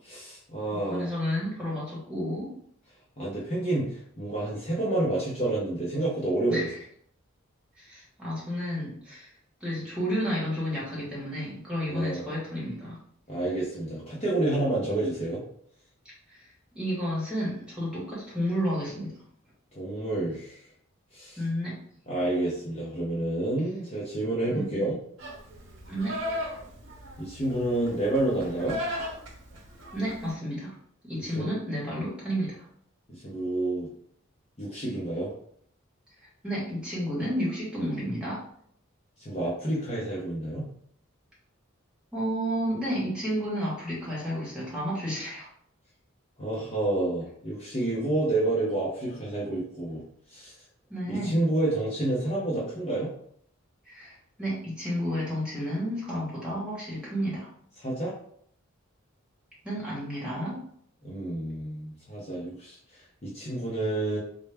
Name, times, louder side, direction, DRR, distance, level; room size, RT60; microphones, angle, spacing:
voice 1, 0.1-1.1 3.2-6.7 11.9-12.2 13.3-15.4 19.7-20.6 21.1-21.4 22.1-24.9 27.2-28.8 31.4-31.5 33.1-33.9 34.6-35.3 39.2-40.7 46.4-50.0 50.3-50.5 51.1-53.1 57.8-58.1 61.0-64.2, right 2 dB, 30° left, -6 dB, 0.7 m, -29 dB
voice 2, 0.7-2.5 6.5-6.8 7.8-9.3 9.6-13.0 16.0-16.5 16.7-19.1 21.4-21.8 24.5-24.9 25.8-26.2 29.9-30.7 31.0-32.6 36.4-38.4 42.1-45.5 50.9-51.4 53.8-57.5 59.6-60.6, equal, 5° right, -7 dB, 1.3 m, -31 dB
Livestock farm animals working animals, 25.2-30.3, left 1 dB, 65° right, 0.8 m, -37 dB
3.9 x 2.2 x 3.4 m, 0.65 s
head